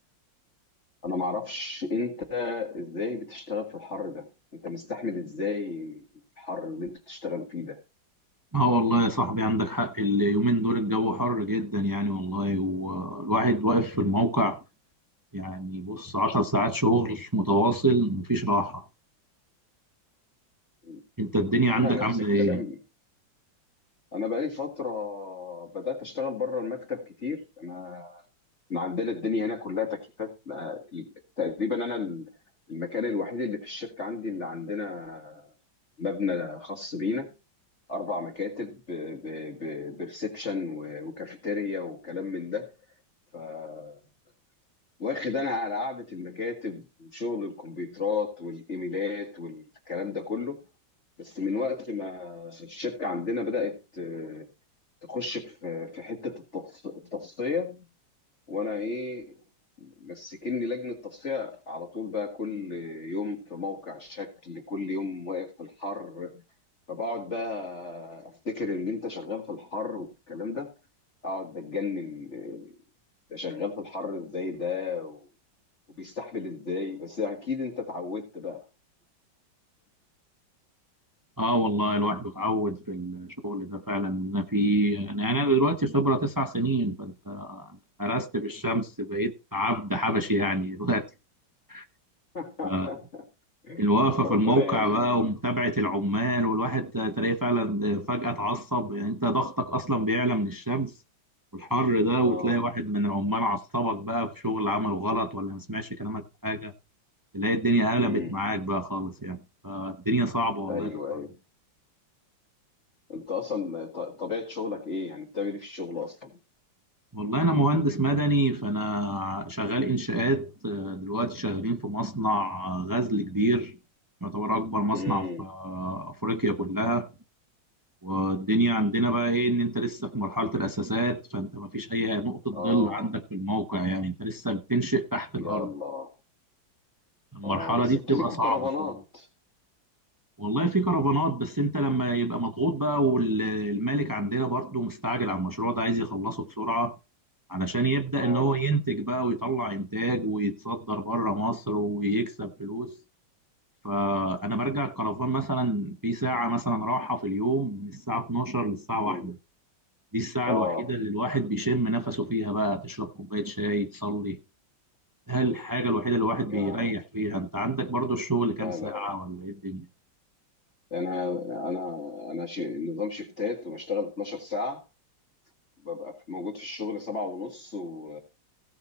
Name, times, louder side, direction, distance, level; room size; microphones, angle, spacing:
voice 1, 1.0-4.3 4.5-6.0 6.4-7.8 20.8-21.0 21.7-22.8 24.1-28.2 28.7-31.1 31.4-32.3 32.7-35.5 36.0-37.3 37.9-42.7 43.3-44.0 45.0-50.6 51.2-54.5 55.1-57.9 58.5-59.4 59.8-66.4 66.9-70.7 71.2-72.7 73.3-75.3 75.9-78.6 92.3-93.0 93.6-93.8 94.2-95.1 102.2-102.6 107.9-108.3 110.7-111.3 113.1-116.3 124.9-125.4 132.5-133.1 135.4-136.1 137.4-139.3 148.2-148.6 159.0-159.3 160.4-160.9 166.5-166.9 168.6-169.1 170.9-174.8 175.8-178.2, left 4 dB, 35° left, 2.0 m, -33 dB
voice 2, 8.5-14.6 15.3-18.8 21.2-22.6 81.4-91.1 91.7-91.8 92.6-92.9 93.8-100.9 101.5-106.7 107.3-110.9 117.1-123.8 124.2-127.1 128.0-135.7 137.3-138.9 140.4-146.9 147.5-153.0 153.8-159.4 160.1-164.4 165.3-169.8, right 1 dB, 25° right, 0.4 m, -27 dB
16.5 x 5.9 x 4.2 m
omnidirectional pair, 2.1 m